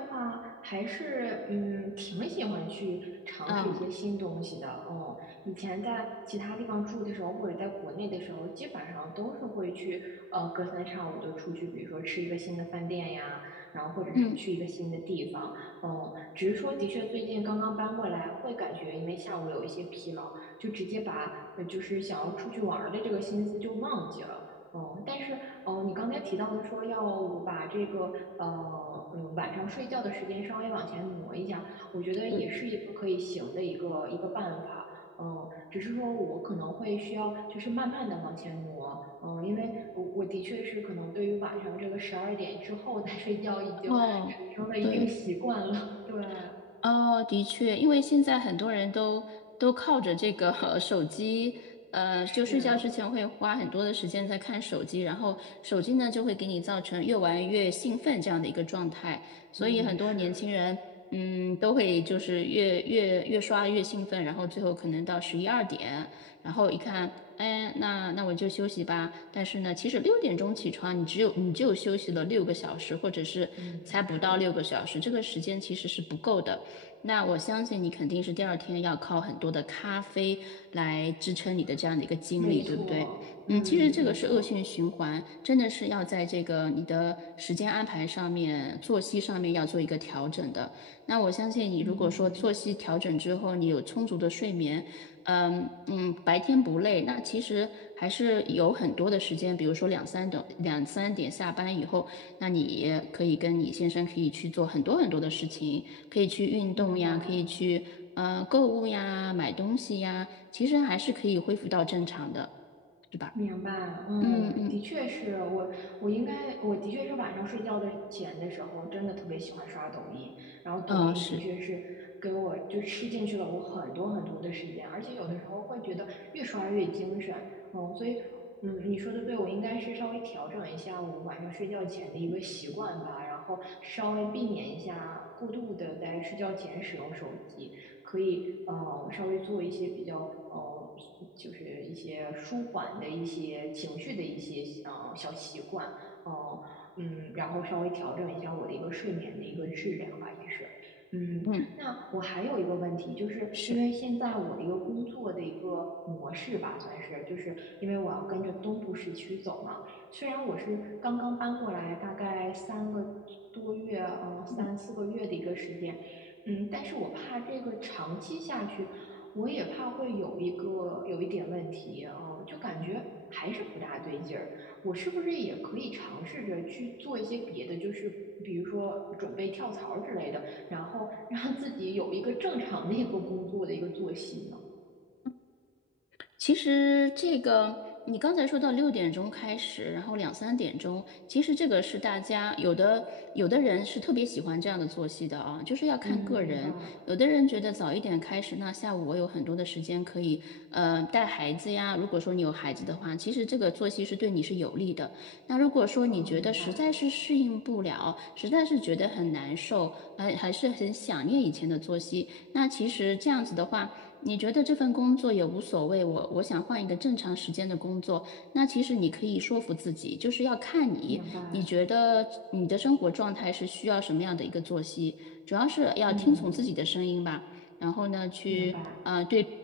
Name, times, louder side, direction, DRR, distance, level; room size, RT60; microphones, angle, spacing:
voice 1, 0.0-46.5 52.2-52.8 59.6-60.4 73.5-74.3 82.4-83.2 83.5-84.4 91.8-92.5 106.7-107.4 113.3-127.4 127.7-138.4 138.7-141.1 141.4-173.0 173.3-178.1 178.4-184.6 196.0-196.9 206.1-206.8 221.1-221.7 226.1-226.5 228.5-228.9, right 1 dB, 50° right, 3 dB, 1.7 m, -36 dB
voice 2, 3.5-3.8 14.1-14.4 32.3-32.4 43.9-44.3 44.8-45.1 46.8-60.8 61.1-67.1 67.4-83.1 83.5-112.5 113.1-113.3 114.2-114.8 120.9-121.4 151.5-151.7 153.5-153.8 164.5-164.7 186.4-187.8 188.1-221.2 221.5-222.3 222.5-228.7 229.1-229.4, left 5 dB, 90° left, 13 dB, 0.4 m, -29 dB
24.0 x 16.5 x 3.6 m, 2.3 s
head